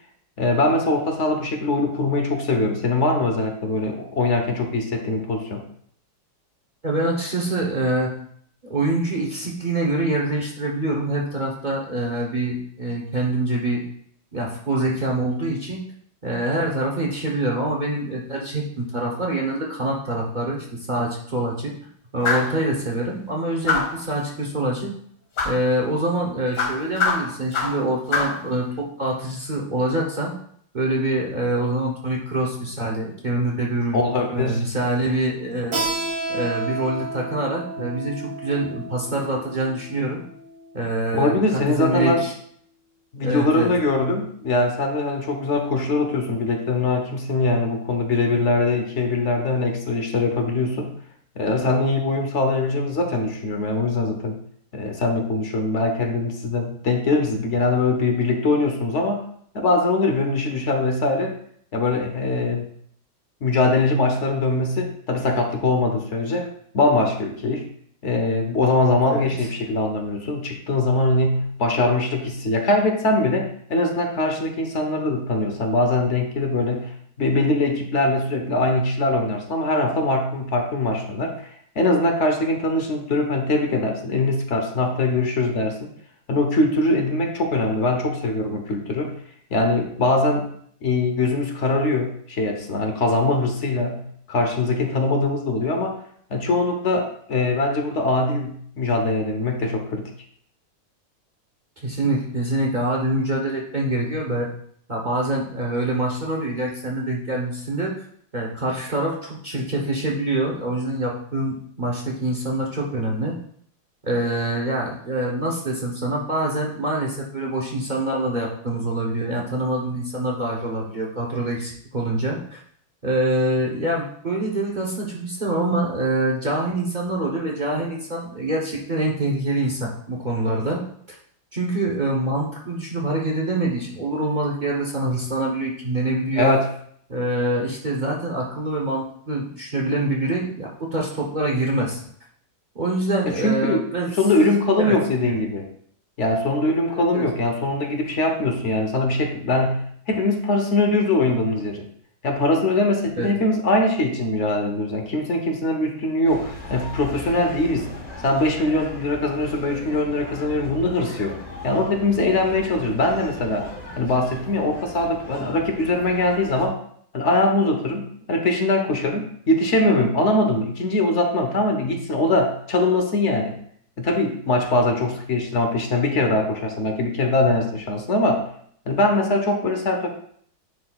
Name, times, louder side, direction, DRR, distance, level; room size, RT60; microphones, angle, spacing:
voice 1, 0.4-5.6 33.9-34.7 37.8-37.9 41.1-42.2 43.1-50.9 51.4-54.4 54.7-59.2 59.5-61.4 61.7-62.7 63.4-66.5 66.7-67.7 68.0-85.9 86.3-89.1 89.5-90.5 90.8-96.0 96.3-100.1 136.4-136.7 143.3-143.8 144.2-145.7 146.2-151.9 152.2-158.0 158.2-161.4 161.6-163.7 164.0-166.8 167.1-173.6 174.0-178.5 178.9-180.1, left 2 dB, 50° left, 4 dB, 0.9 m, -22 dB
voice 2, 6.8-8.2 8.7-13.8 14.3-15.8 16.2-21.7 22.1-24.9 25.4-30.3 30.7-34.0 34.3-35.8 36.3-40.2 40.7-42.3 43.2-43.7 69.0-69.3 101.8-104.5 104.9-107.9 108.3-113.3 114.0-122.6 123.0-130.8 131.1-131.2 131.5-136.6 137.1-142.0 142.7-144.1 144.8-145.0 145.2-145.3 146.9-147.2 153.2-153.3, right 1 dB, 40° right, -2 dB, 0.6 m, -25 dB
sound 1, 22.2-22.6 23.7-24.0 25.4-25.6 26.6-27.8 28.1-28.4, left 4 dB, 75° left, 2.2 m, -23 dB
Keyboard (musical), 35.7-41.0, right 2 dB, 85° right, 2.7 m, -31 dB
sound 2, 156.2-166.6, left 2 dB, 30° left, 0.9 m, -38 dB
10.5 x 4.1 x 2.4 m, 0.63 s
omnidirectional pair, 2.1 m